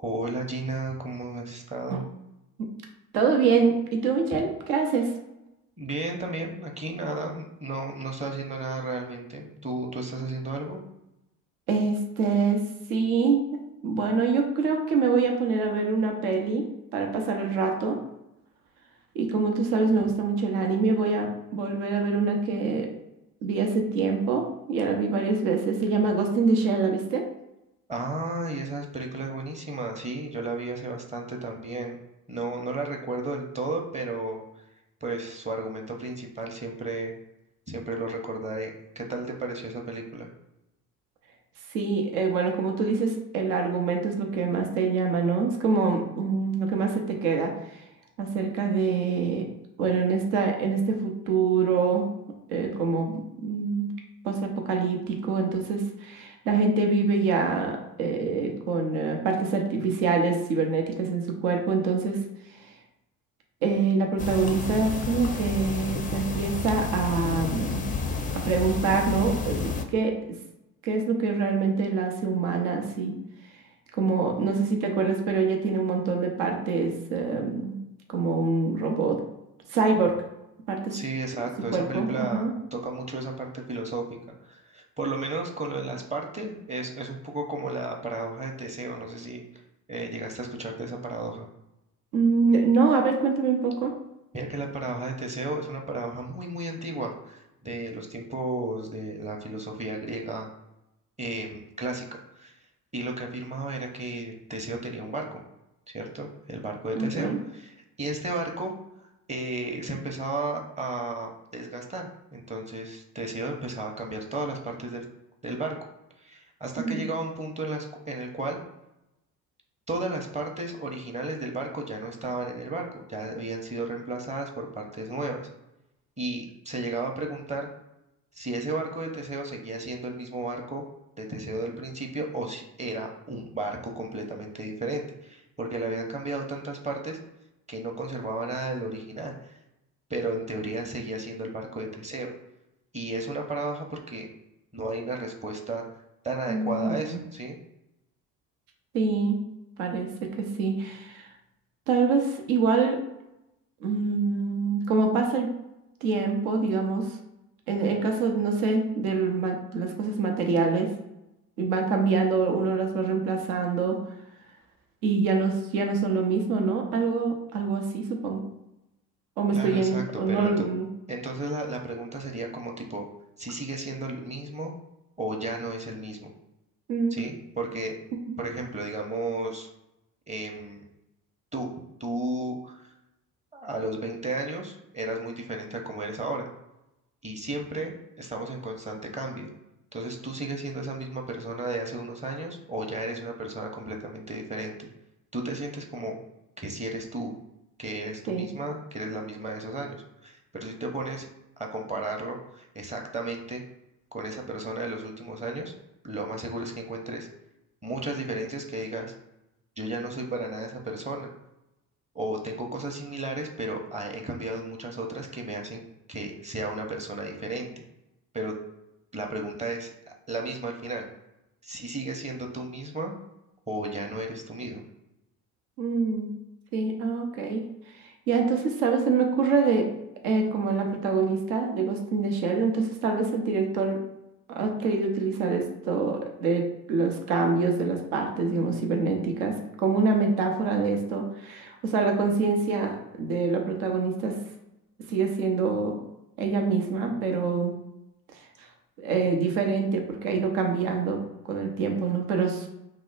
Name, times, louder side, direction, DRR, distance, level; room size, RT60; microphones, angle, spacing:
voice 1, 0.0-2.0 5.8-10.8 27.9-32.0 32.3-34.6 35.0-37.1 37.7-40.3 80.9-82.4 82.7-84.1 84.4-89.6 89.9-91.5 94.3-100.5 101.2-102.6 102.9-105.4 105.9-108.7 109.0-115.0 115.4-115.8 116.2-118.6 119.9-125.5 126.2-127.7 128.3-130.8 131.2-137.2 137.7-139.6 140.1-142.3 142.9-144.3 144.7-145.8 146.2-147.6 169.5-170.7 171.1-173.1 173.4-174.7 175.2-176.3 177.1-177.9 178.4-179.7 180.3-180.8 181.5-181.7 182.0-182.9 183.5-186.5 187.2-189.5 189.9-194.9 195.3-196.2 196.6-197.3 197.8-201.3 201.6-203.6 204.1-205.7 206.0-207.3 207.8-209.1 209.8-211.3 212.1-217.8 218.3-218.5 219.1-219.9 220.3-221.1 221.6-223.1 223.7-224.8, right 2 dB, 15° right, 1 dB, 0.7 m, -33 dB
voice 2, 3.1-5.1 11.7-12.6 12.9-16.6 16.9-18.0 19.1-21.3 21.5-22.9 23.4-27.2 41.7-47.5 48.2-49.4 49.8-52.1 52.5-53.9 54.2-62.2 63.6-67.8 68.5-70.1 70.8-73.1 73.9-77.8 78.1-79.2 79.7-80.1 80.7-80.9 81.7-82.5 92.1-93.9 107.0-107.4 116.8-117.0 146.5-147.2 148.9-149.4 149.8-151.3 151.9-153.0 153.8-155.5 156.0-157.1 157.7-160.9 161.6-164.0 165.0-168.5 169.4-170.9 176.9-177.2 178.3-178.4 198.3-198.5 225.8-226.3 226.7-227.6 228.3-229.8 230.2-234.0 234.5-244.4 245.1-246.0 246.4-247.7 249.0-251.2 251.5-252.7, right 4 dB, 75° right, 3 dB, 0.7 m, -25 dB
sound 1, 64.2-69.8, left 4 dB, 20° left, 0.4 m, -31 dB
2.7 x 2.0 x 3.9 m, 0.88 s
hypercardioid pair, 55°, 44 cm